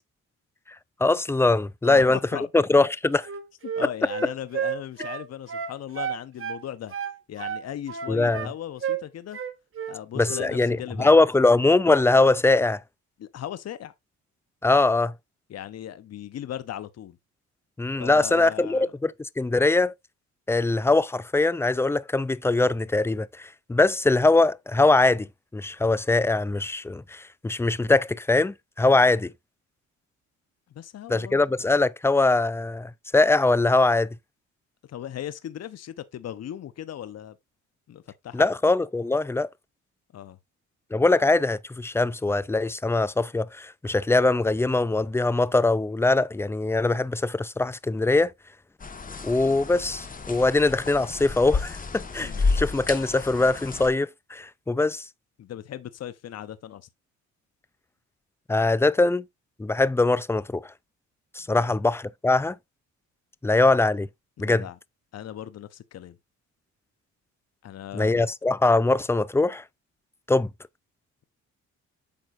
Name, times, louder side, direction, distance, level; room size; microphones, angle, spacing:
voice 1, 1.0-2.2 2.5-3.3 8.1-8.5 10.2-12.8 14.6-15.1 17.8-19.9 20.5-25.3 25.5-29.3 31.1-34.1 38.3-39.5 40.9-48.3 49.2-55.0 58.5-59.2 59.6-60.7 61.3-62.6 63.4-64.1 64.4-64.6 67.9-69.6 70.3-70.5, left 2 dB, 10° left, 0.4 m, -22 dB
voice 2, 1.8-2.5 3.6-6.9 7.3-9.4 9.9-11.1 13.2-13.9 15.5-17.2 18.0-18.9 30.7-31.4 34.9-37.4 37.9-38.5 40.1-40.4 52.2-52.4 55.4-56.9 61.5-61.7 64.4-64.8 65.1-66.2 67.6-68.3, left 10 dB, 55° left, 0.9 m, -37 dB
Wind instrument woodwind instrument, 3.2-6.6 6.9-8.5 8.8-9.0 9.3-10.0 10.2-10.5, right 7 dB, 45° right, 1.4 m, -32 dB
sound 1, 48.8-53.9, left 4 dB, 30° left, 1.4 m, -31 dB
8.7 x 6.1 x 2.6 m
cardioid pair, 90°, 30 cm